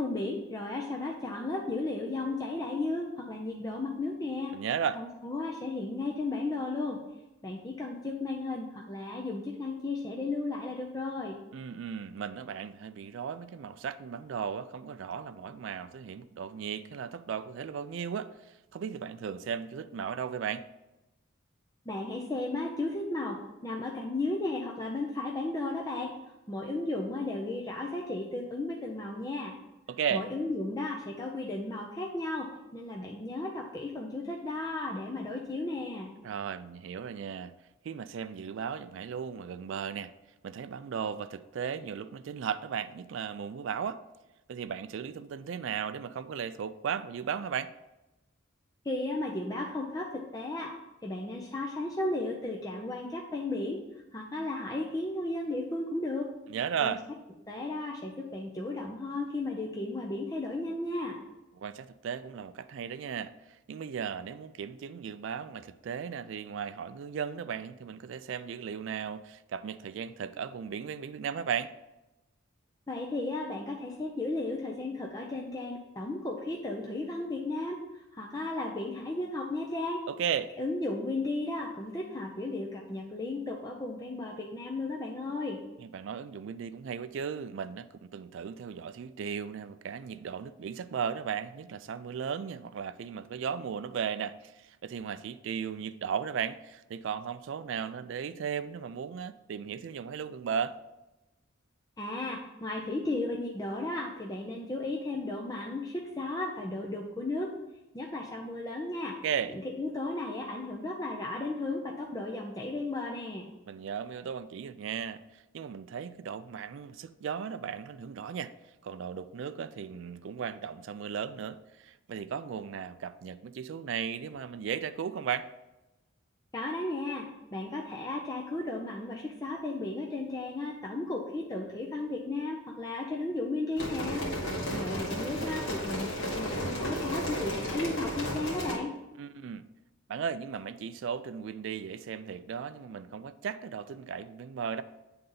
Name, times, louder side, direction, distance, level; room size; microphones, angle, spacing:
voice 1, 0.0-4.5 5.0-7.0 7.4-11.4 21.9-26.1 26.5-29.5 30.1-36.1 48.8-50.7 51.0-53.8 54.1-56.3 56.8-57.0 57.5-61.2 72.9-80.0 80.6-85.6 102.0-107.5 107.9-109.2 109.5-113.5 126.5-134.2 134.7-138.9, left 2 dB, 15° left, 0.5 m, -34 dB
voice 2, 4.5-5.0 11.5-18.3 18.7-20.6 29.9-30.2 36.2-37.5 37.8-40.1 40.4-44.0 44.5-47.7 56.5-57.0 61.6-63.3 63.7-71.7 80.1-80.5 85.8-100.8 109.2-109.5 113.7-118.5 118.8-125.5 139.2-139.6 140.1-144.8, right 7 dB, 60° right, 0.3 m, -36 dB
sound 1, 133.8-138.8, equal, 65° left, 1.9 m, -33 dB
9.3 x 3.9 x 3.9 m
head